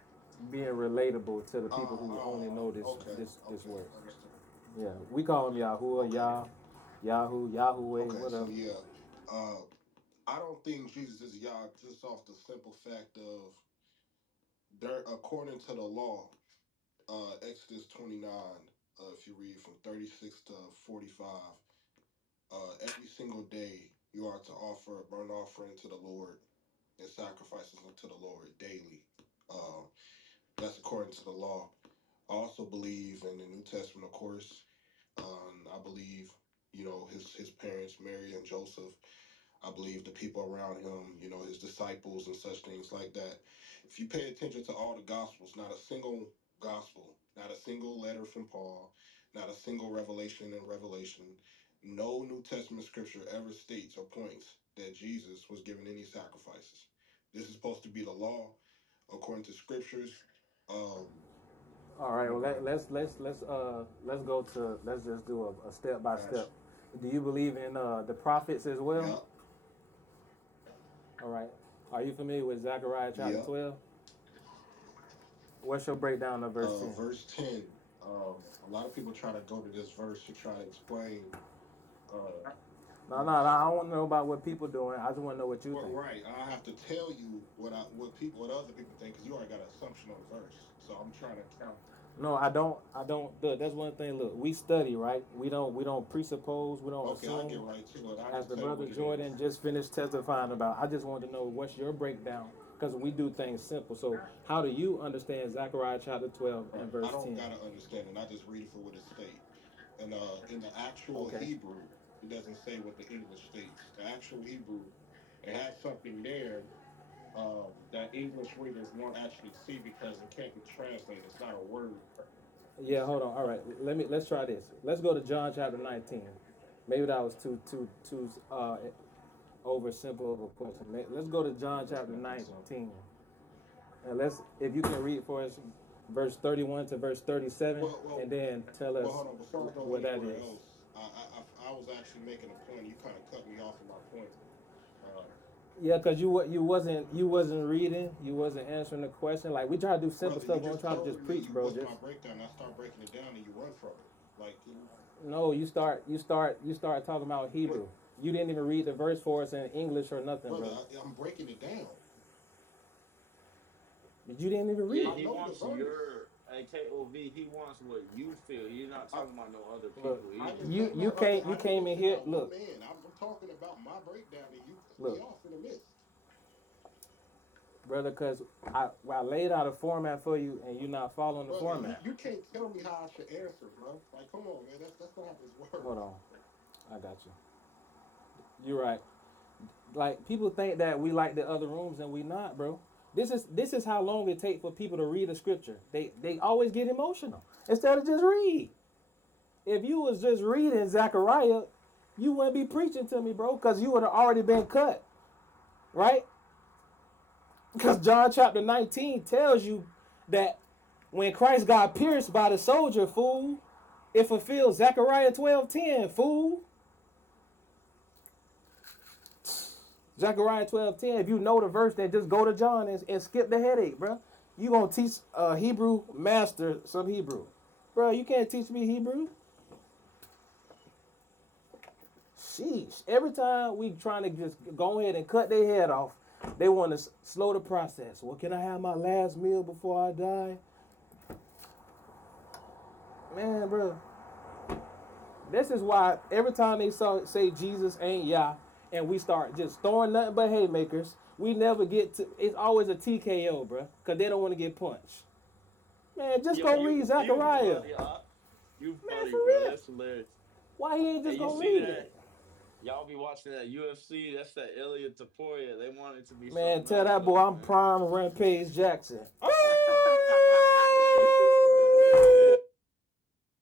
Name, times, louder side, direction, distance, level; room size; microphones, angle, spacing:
voice 1, 0.3-2.9 3.5-6.5 6.7-8.5 61.6-66.5 66.9-69.1 71.2-71.5 71.8-73.7 75.6-76.9 83.0-85.9 92.2-97.6 98.3-104.2 104.5-107.4 111.1-111.5 117.1-117.4 122.8-126.4 126.9-129.0 129.2-129.3 129.6-133.0 133.8-137.9 138.2-139.1 139.9-140.4 144.7-145.0 145.8-151.9 155.2-157.9 158.2-160.7 164.3-165.1 170.0-170.2 170.6-172.5 175.0-175.2 177.8-182.0 185.8-186.1 186.9-187.1 188.3-189.1 189.6-192.8 193.1-198.7 199.7-201.7 202.2-205.0 205.9-206.3 207.7-209.9 210.3-210.5 211.1-216.6 218.8-219.2 219.4-224.2 224.6-227.5 228.0-229.3 232.4-240.6 241.3-255.2 256.2-258.1 259.0-259.7 260.8-262.0 266.5-272.6, left 1 dB, 10° left, 0.6 m, -29 dB
voice 2, 1.7-4.4 6.0-6.4 6.9-7.0 8.0-9.7 10.3-13.6 14.7-16.3 17.1-18.7 19.0-21.6 22.5-26.4 27.0-29.0 29.5-31.7 32.3-36.4 36.7-46.3 46.6-58.8 59.1-60.3 60.7-61.3 62.2-62.7 64.5-64.6 66.2-66.5 68.9-69.2 70.7-71.0 73.1-73.5 74.1-75.5 76.3-81.4 82.1-82.5 83.1-83.5 85.7-91.8 93.6-93.8 97.0-99.4 104.1-104.3 106.7-112.0 112.2-116.7 117.3-122.3 122.8-122.9 123.4-123.5 131.3-131.4 131.7-132.8 133.6-134.1 137.8-138.2 139.0-144.3 144.8-145.4 150.2-154.1 154.4-154.9 157.6-157.8 160.5-162.1 165.0-165.9 169.1-169.2 170.4-175.9 176.3-176.4 181.5-185.9 186.3-186.5, left 5 dB, 75° left, 0.8 m, -44 dB
voice 3, 164.9-171.2 256.5-258.2 258.8-260.3 261.2-262.0 262.8-267.7 269.7-269.8 270.1-271.5 271.8-272.6, right 8 dB, 90° right, 0.4 m, -40 dB
3.7 x 2.3 x 2.3 m
cardioid pair, 90°, 20 cm